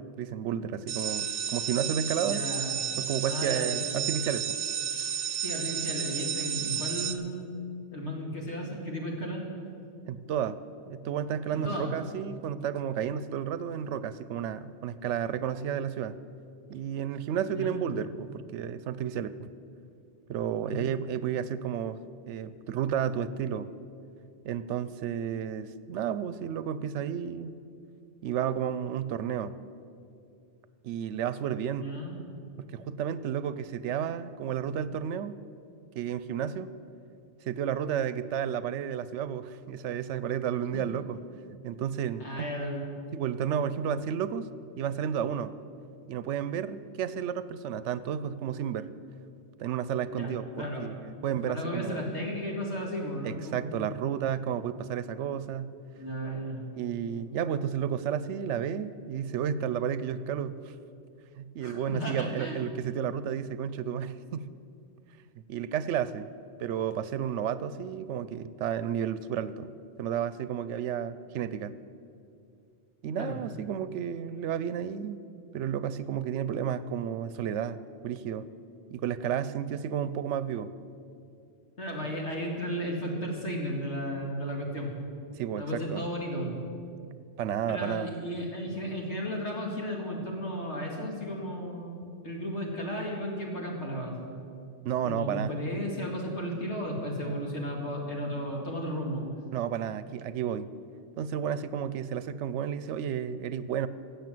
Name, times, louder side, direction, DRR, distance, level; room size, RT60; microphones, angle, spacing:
voice 1, 0.0-2.5 3.0-4.6 10.1-10.6 10.9-16.2 16.7-19.5 20.3-23.7 24.4-27.5 28.2-29.5 30.8-31.9 32.6-35.4 36.0-36.7 37.5-41.2 41.6-42.5 43.1-44.5 44.8-45.5 46.1-48.9 49.6-52.1 53.2-55.7 56.8-60.7 61.4-64.4 65.4-66.3 66.6-69.7 70.0-71.7 73.0-75.2 75.5-78.5 78.9-80.7 82.0-82.1 85.3-86.0 87.4-88.1 94.8-95.5 99.5-100.7 101.2-103.9, right 8 dB, 80° right, 15 dB, 0.9 m, -32 dB
sound 1, 0.9-7.1, right 8 dB, 45° right, 0.6 m, -32 dB
voice 2, 2.2-2.8 3.2-3.8 5.4-7.6 7.9-9.4 11.5-11.9 17.5-17.7 20.7-20.8 31.7-32.2 40.7-40.9 42.2-42.9 50.1-50.8 51.2-53.9 56.0-56.6 61.6-62.6 73.2-73.4 81.8-84.9 85.5-86.5 87.7-94.3 95.0-99.2, equal, 70° left, -1 dB, 2.5 m, -34 dB
16.5 x 6.9 x 7.7 m, 2.5 s
omnidirectional pair, 1.2 m